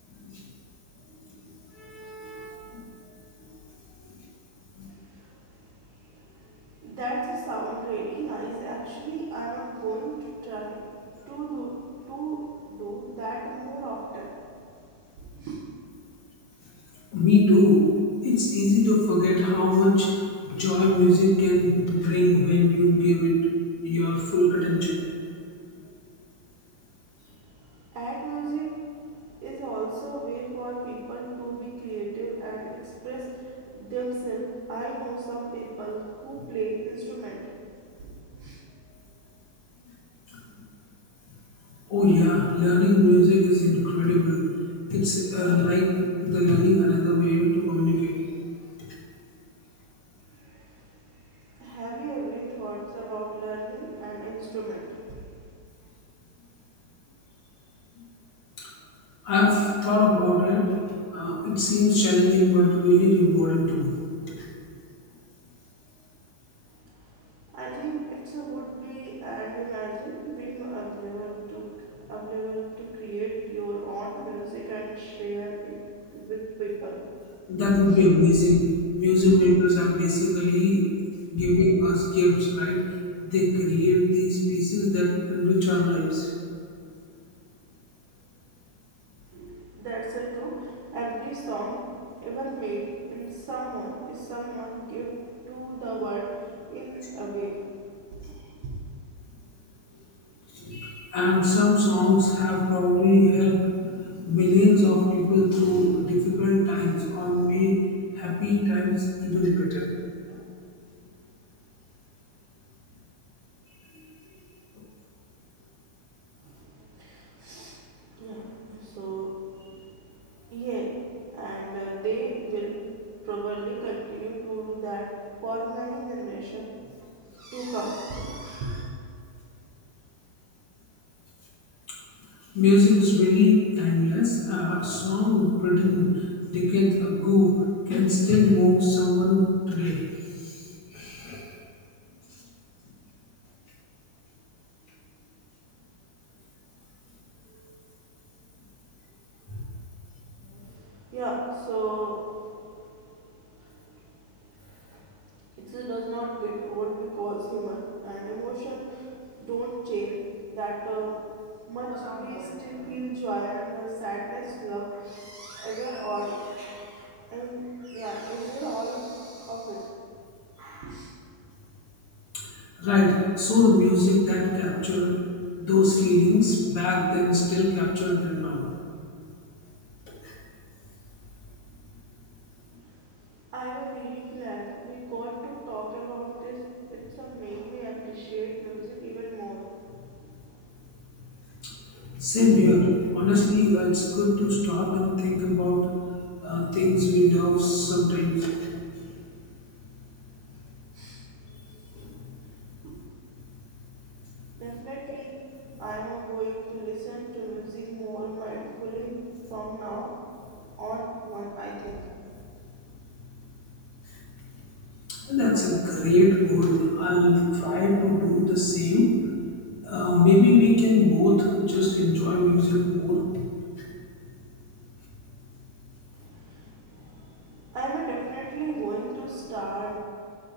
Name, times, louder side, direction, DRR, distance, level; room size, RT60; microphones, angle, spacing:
voice 1, 0.1-0.4 1.7-2.7 4.8-4.9 17.1-17.8 18.2-23.4 23.8-25.0 40.5-40.6 41.9-44.4 44.9-48.2 58.6-58.7 59.2-60.7 61.1-63.9 77.5-78.6 78.9-80.8 81.3-82.8 83.2-86.3 100.5-107.7 108.2-109.9 113.9-114.0 132.5-137.5 137.9-140.0 140.4-140.6 140.9-141.5 172.8-175.1 175.6-178.7 180.2-180.3 192.1-195.8 196.4-198.7 202.0-202.1 215.1-219.1 219.8-223.2, left 2 dB, 55° left, -4 dB, 1.9 m, -21 dB
voice 2, 4.9-14.4 15.2-15.6 27.4-37.5 38.0-38.6 50.3-55.4 66.8-75.8 76.1-77.0 77.6-78.0 79.2-79.5 81.4-81.5 89.3-97.8 98.0-98.8 116.4-122.9 123.2-127.1 127.4-128.9 150.5-154.1 154.4-155.2 155.6-161.3 161.7-169.9 170.6-171.1 183.5-189.7 190.2-190.6 200.9-201.2 202.8-203.0 204.6-205.4 205.8-209.2 209.5-210.2 210.6-212.0 226.1-230.0, right 3 dB, 65° right, -5 dB, 1.6 m, -35 dB
6.2 x 5.4 x 5.2 m, 2.5 s
omnidirectional pair, 3.5 m